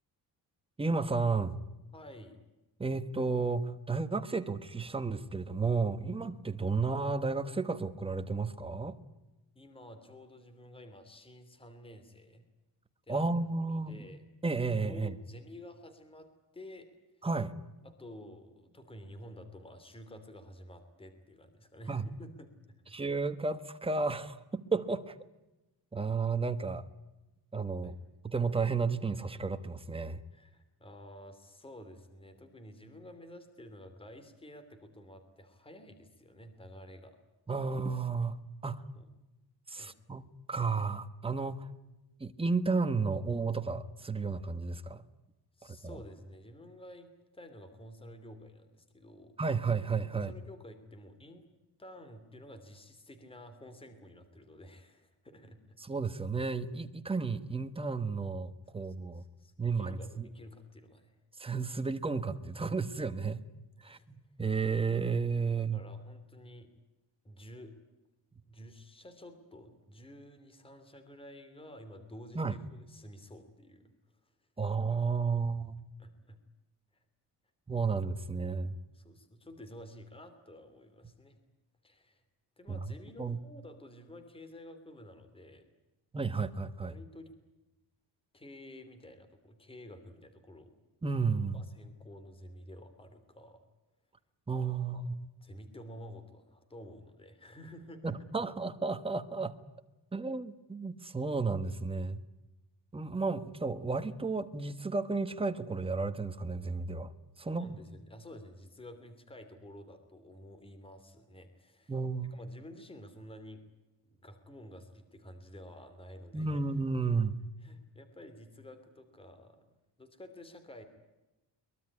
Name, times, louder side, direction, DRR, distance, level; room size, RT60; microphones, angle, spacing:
voice 1, 0.8-1.6 2.8-8.9 13.1-14.0 14.4-15.2 17.2-17.5 21.9-22.1 22.9-25.1 25.9-26.8 27.5-27.9 28.2-30.2 37.5-38.8 39.7-41.7 42.2-45.0 45.7-46.0 49.4-50.3 55.8-59.2 59.6-60.3 61.4-63.4 63.8-65.8 72.3-72.6 74.6-75.7 77.7-78.7 83.2-83.4 86.1-86.9 91.0-91.6 94.5-95.1 98.0-99.5 100.1-102.2 102.9-107.1 107.4-107.8 111.9-112.3 116.3-117.4, right 4 dB, 15° right, 9 dB, 1.2 m, -32 dB
voice 2, 1.9-2.4 9.5-12.4 13.1-13.3 13.7-14.2 14.9-16.3 16.5-16.9 17.8-22.9 27.8-28.0 30.3-37.2 38.9-39.1 39.7-39.9 45.6-49.3 50.1-51.5 51.8-55.8 58.7-61.2 63.8-64.1 65.5-66.7 67.2-67.7 68.4-73.9 76.0-76.4 78.9-81.4 81.8-82.2 82.6-85.7 86.9-87.3 88.3-90.7 91.5-93.6 94.9-95.1 95.4-98.1 107.5-111.9 112.3-113.6 114.2-116.6 117.6-119.6 120.0-120.8, left 1 dB, 15° left, 10 dB, 2.9 m, -51 dB
23.0 x 22.5 x 9.7 m, 1.0 s
cardioid pair, 180°, 42 cm